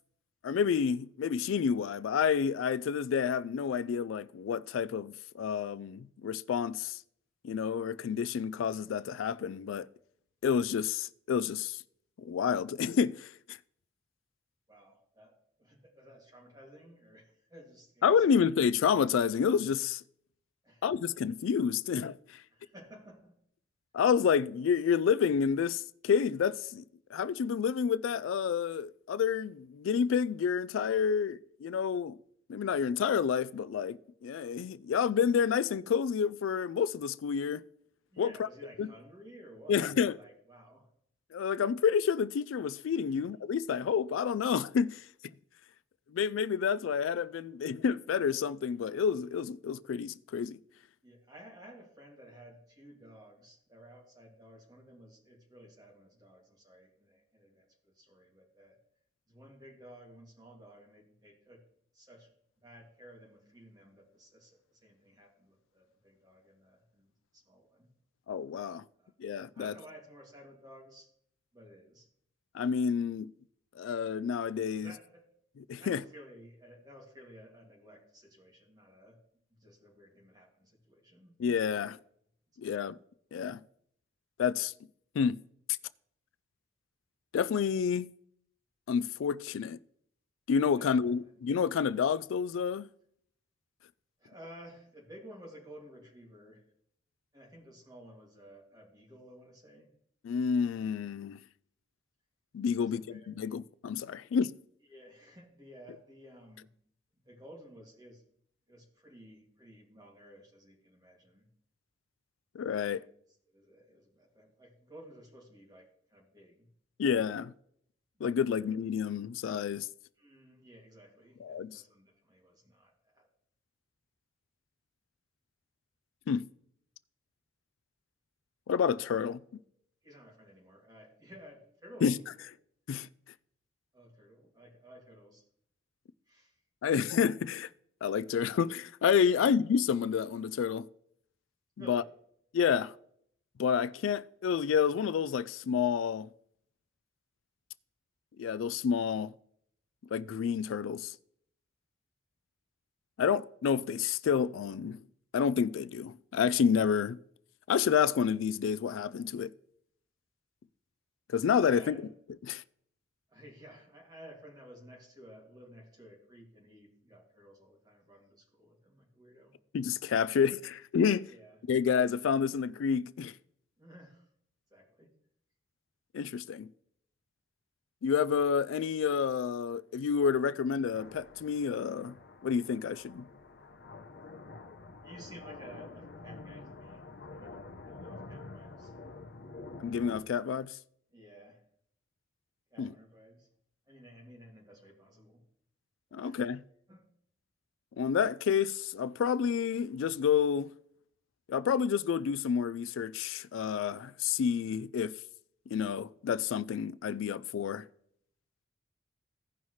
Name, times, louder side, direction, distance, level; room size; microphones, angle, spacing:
voice 1, 0.4-7.0 7.4-9.9 10.4-11.8 12.2-13.6 18.0-20.0 20.8-22.2 23.9-26.8 27.1-32.2 32.5-37.6 38.2-38.3 38.8-38.9 39.7-40.1 41.3-45.0 46.1-50.6 68.3-68.8 69.2-69.7 72.5-73.3 73.8-74.9 75.7-76.0 81.4-82.0 82.6-83.0 83.3-83.6 84.4-84.7 85.2-85.4 87.3-88.1 88.9-89.8 90.5-92.9 100.2-101.4 102.5-103.0 103.4-104.5 112.6-113.0 117.0-117.5 118.2-119.9 121.4-121.8 126.3-126.5 128.7-129.4 132.0-132.2 132.9-133.1 136.8-137.7 138.0-140.9 141.9-142.0 142.5-142.9 143.6-146.3 148.4-149.3 150.1-151.1 153.2-155.0 155.3-157.2 157.7-159.5 161.3-161.9 162.5-162.6 169.7-171.3 171.7-173.3 176.1-176.7 178.0-182.2 182.4-183.2 189.8-190.8 192.8-192.9 196.1-196.6 198.0-200.7 201.5-205.1 205.7-207.8, left 7 dB, 90° left, 0.3 m, -29 dB
voice 2, 14.7-18.5 20.6-20.8 22.5-23.4 38.1-40.9 43.1-43.3 51.0-58.8 59.3-61.6 61.9-67.9 69.0-69.1 69.5-71.1 71.5-72.1 74.7-75.3 75.8-79.2 79.5-81.4 90.7-91.3 94.2-96.6 97.3-99.9 102.7-103.6 104.9-106.7 107.1-108.2 108.7-111.5 112.9-113.1 113.5-116.7 118.5-118.7 120.2-123.3 130.0-132.5 133.9-135.5 136.3-136.6 139.3-139.5 141.8-142.1 161.7-162.0 163.3-169.5 171.3-171.6 173.8-174.3 174.7-175.1 185.0-188.9 191.1-191.6 192.7-193.5 193.9-195.4 196.1-196.4 196.9-197.1, equal, 20° right, 2.3 m, -54 dB
sound 1, 180.9-190.2, left 3 dB, 55° left, 0.7 m, -48 dB
16.0 x 5.5 x 3.1 m
head